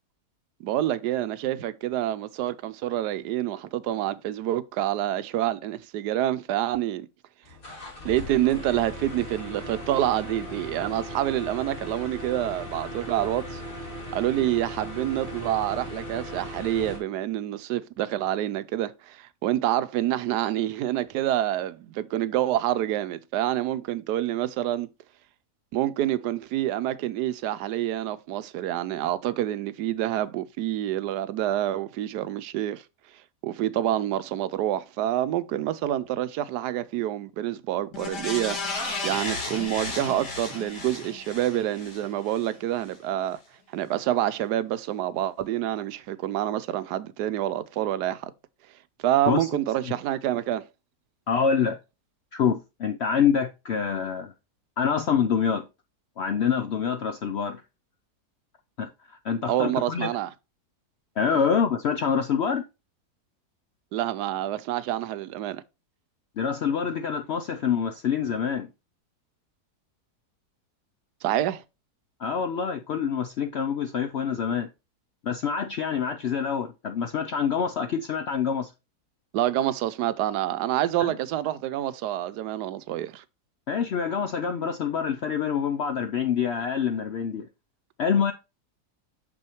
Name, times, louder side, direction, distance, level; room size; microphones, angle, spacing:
voice 1, 0.6-7.1 8.0-13.6 14.1-24.9 25.7-32.8 33.4-38.6 39.0-43.4 43.7-48.3 49.0-50.6 59.5-60.3 63.9-65.6 71.2-71.6 79.3-83.2, right 13 dB, 80° right, 1.1 m, -27 dB
sound 1, 7.4-17.0, equal, 35° left, 2.4 m, -38 dB
sound 2, 37.9-42.5 42.9-43.0, left 3 dB, 85° left, 2.6 m, -34 dB
voice 2, 51.3-51.8 52.3-54.3 54.8-55.7 56.2-57.6 58.8-60.1 61.2-62.6 66.4-68.7 72.2-74.7 75.2-78.7 81.0-81.1 83.7-87.5 88.0-88.3, left 7 dB, 70° left, 0.6 m, -26 dB
6.2 x 6.2 x 2.9 m
omnidirectional pair, 1.7 m